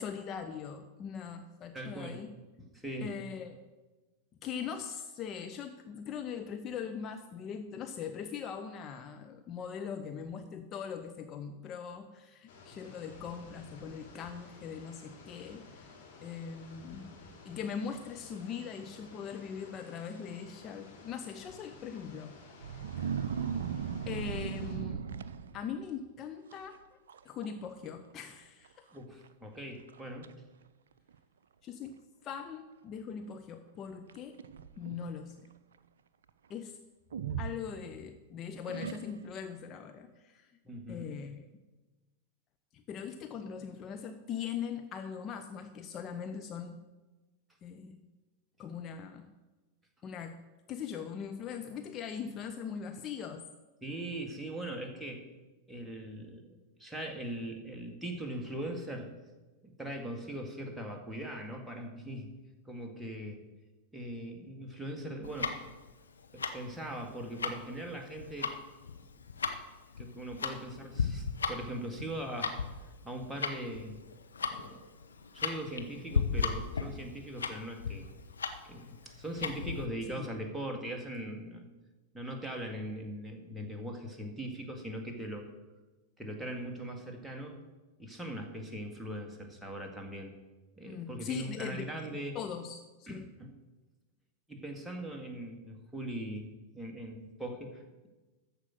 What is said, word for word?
solidario, una facha Tal cual. ahí. Sí. Eh, que no sé, yo creo que prefiero el más directo, no sé, prefiero a una modelo que me muestre todo lo que se compró, yendo de compras a poner canje de no sé qué, eh, y que me muestre su vida y yo poder vivirla a través de ella. No sé, yo soy, por ejemplo, eh, a mí me encanta Juli Poggio. Uf, ok, bueno. Yo soy fan de Juli Poggio. ¿Por qué? No lo sé. Es algo de, de ella. Bueno, ella es influencer ahora. Uh-huh. Eh, pero viste cuando los influencers tienen algo más, no es que solamente son eh, como una, una, qué sé yo, un influencer. Viste que hay influencers muy vacíos. Sí, sí, bueno, es que el, ya el, el título influencer trae consigo cierta vacuidad, ¿no? Para mí, como que eh, influencer, bueno, pensaba, porque por lo general la gente que uno puede pensar, por ejemplo, sigo a, a un par de, yo digo científicos, pero son científicos, pero no es que, que son científicos dedicados al deporte y hacen, no, no te hablan en, en, en el lenguaje científico, sino que te lo, te lo traen mucho más cercano. Y son una especie de influencers ahora también, eh, porque sí, tienen un canal eh, grande. Todos, sí. Y pensando en, en Juli, en, en Poggio,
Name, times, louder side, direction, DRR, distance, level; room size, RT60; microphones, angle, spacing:
voice 1, 0.0-2.3 3.0-3.6 4.4-17.1 17.4-22.3 24.1-25.1 25.5-26.8 27.2-28.9 31.6-32.0 32.2-34.4 34.8-35.5 36.5-36.8 37.4-40.5 40.9-41.5 42.7-46.8 47.6-48.0 48.6-49.3 50.0-50.4 50.7-53.5 80.1-80.3 90.9-92.0 92.3-93.3, left 7 dB, 30° left, 6 dB, 0.7 m, -41 dB
voice 2, 1.7-2.2 2.8-3.1 12.8-12.9 28.9-30.3 40.6-41.1 53.8-55.2 55.7-56.5 56.8-59.1 59.6-62.3 62.7-63.4 63.9-65.6 66.3-68.5 70.0-72.5 73.0-74.0 74.4-74.8 75.3-78.1 78.6-81.7 82.1-85.5 86.2-87.6 88.0-90.3 90.8-92.4 93.1-93.5 94.5-98.1, right 1 dB, 5° right, 1 dB, 1.9 m, -40 dB
sound 1, 12.5-24.8, left 3 dB, 50° left, 2.8 m, -53 dB
sound 2, 22.6-25.9 26.5-26.8 27.1-27.5 27.8-27.9 28.7-28.8 29.3-29.4 29.9-30.3 31.1-31.2 34.1-35.1 37.1-38.2 38.7-39.4, right 7 dB, 65° right, 0.5 m, -37 dB
Tick-tock, 65.2-79.9, left 5 dB, 75° left, 0.9 m, -36 dB
13.5 x 5.2 x 7.6 m, 1.2 s
figure-of-eight pair, 90°, 0 cm